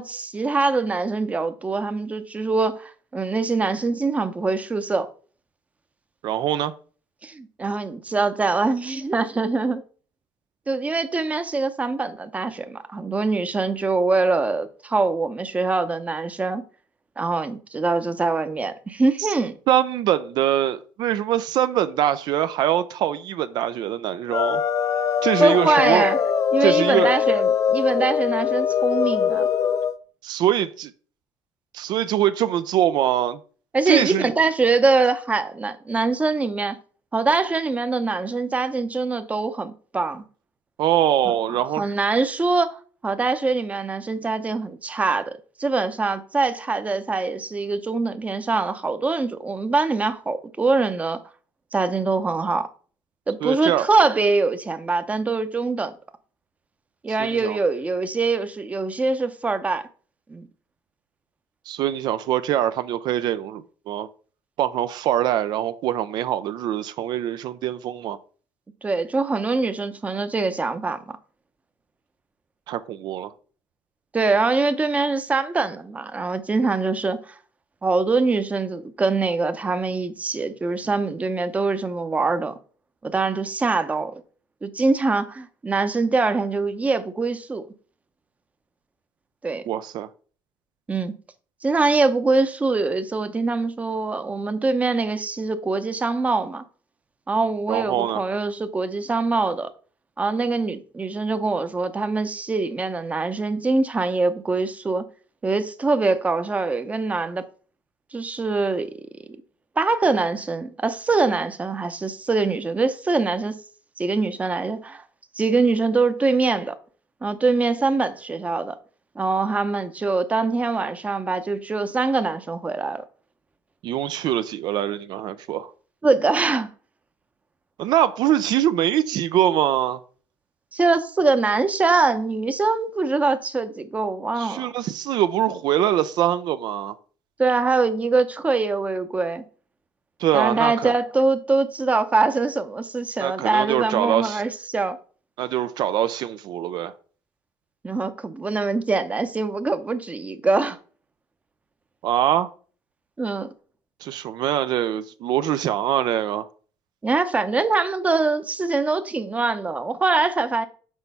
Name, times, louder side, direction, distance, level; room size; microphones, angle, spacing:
voice 1, 0.0-5.1 7.2-9.8 10.7-16.6 17.2-19.5 25.4-26.2 26.5-29.5 33.7-36.8 37.1-40.2 41.8-45.3 45.6-51.2 51.7-52.7 53.3-55.9 57.0-59.9 60.3-60.5 68.8-71.0 74.1-77.4 77.8-82.6 83.0-84.2 84.6-87.6 89.4-89.6 90.9-91.1 91.6-96.6 97.3-99.7 100.2-105.0 105.4-107.4 108.1-108.9 109.8-113.6 114.0-115.0 115.4-116.8 117.2-118.7 119.2-123.0 126.0-126.7 130.7-134.7 137.4-139.4 140.3-145.0 147.8-150.8 153.2-153.5 157.0-160.7, right 3 dB, 20° right, 0.7 m, -23 dB
voice 2, 6.2-6.7 19.2-19.3 19.7-24.6 25.2-26.1 26.6-27.1 30.2-30.9 31.7-33.4 33.9-34.3 40.8-41.8 53.4-53.9 57.2-57.6 61.7-64.1 64.6-68.2 72.7-73.3 89.7-90.1 97.7-98.2 123.8-125.7 127.8-130.0 134.4-137.0 140.2-140.9 143.2-144.4 145.4-146.9 152.0-152.5 154.0-156.5, right 12 dB, 70° right, 0.4 m, -23 dB
sound 1, 24.3-29.9, left 8 dB, 45° left, 0.6 m, -22 dB
6.3 x 4.4 x 5.4 m
cardioid pair, 125°, 8 cm